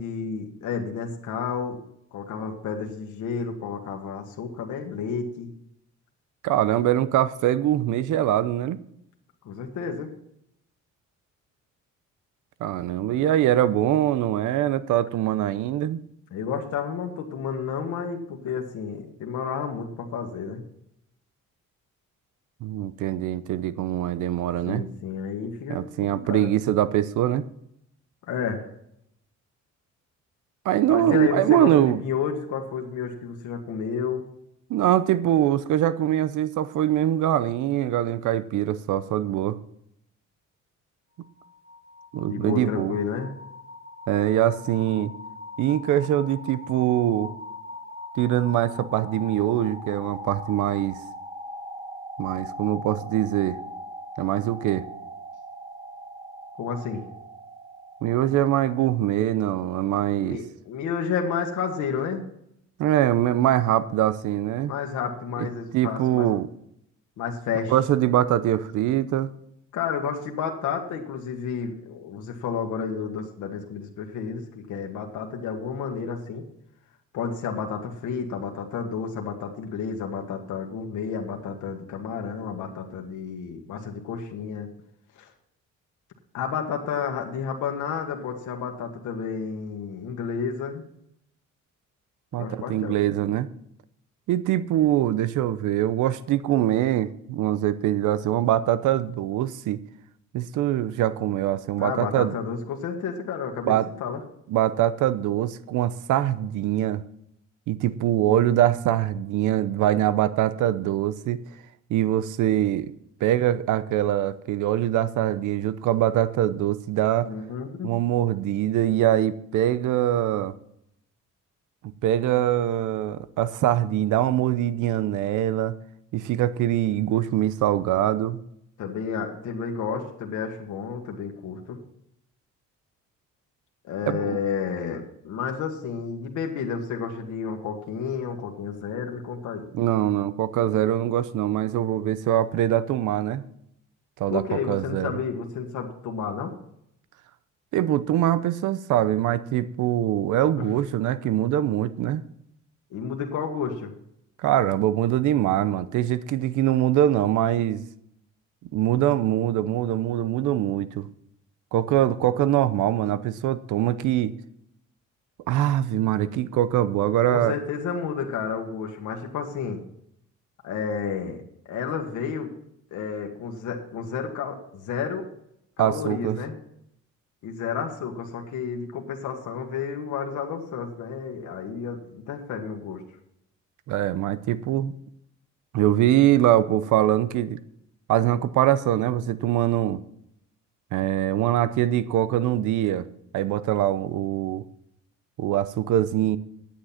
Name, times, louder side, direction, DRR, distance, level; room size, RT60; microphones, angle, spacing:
voice 1, 0.0-1.8 2.1-5.5 9.4-10.1 16.3-20.6 24.6-25.8 26.3-26.5 28.2-28.7 30.9-34.3 42.3-43.3 56.6-57.0 60.2-62.2 64.6-66.3 67.2-67.7 69.7-76.4 77.1-84.7 85.2-85.3 86.3-90.8 92.3-93.0 101.8-103.7 104.0-104.2 117.2-117.9 128.8-131.8 133.8-139.7 144.3-146.5 150.6-150.7 152.9-153.9 162.2-162.3 167.2-169.8 170.6-171.4 171.7-172.5 172.9-175.3 175.8-176.6 177.4-183.0, left 6 dB, 80° left, 2 dB, 1.6 m, -31 dB
voice 2, 6.4-8.8 12.6-16.0 22.6-24.8 25.7-27.4 30.6-32.0 34.7-39.6 42.1-43.0 44.1-45.1 45.6-47.3 48.1-51.0 52.2-53.6 54.2-54.8 58.0-60.4 62.8-64.7 65.4-65.5 65.7-66.5 67.7-69.3 92.3-93.5 94.3-99.8 100.3-102.4 103.6-103.9 104.5-107.0 107.7-111.4 111.9-112.9 113.2-117.3 117.8-120.5 121.8-125.7 126.1-128.4 134.1-134.4 139.7-143.4 144.2-145.2 147.7-152.2 154.4-157.9 158.7-161.1 161.7-164.3 165.5-167.5 175.8-176.4 183.9-184.9 185.7-187.6 188.1-190.0 190.9-193.1 193.3-194.6 195.4-196.4, right 12 dB, 80° right, 15 dB, 0.7 m, -23 dB
sound 1, 41.2-59.1, equal, 15° right, 2.2 m, -41 dB
10.0 x 8.9 x 5.8 m, 0.75 s
cardioid pair, 90°, 30 cm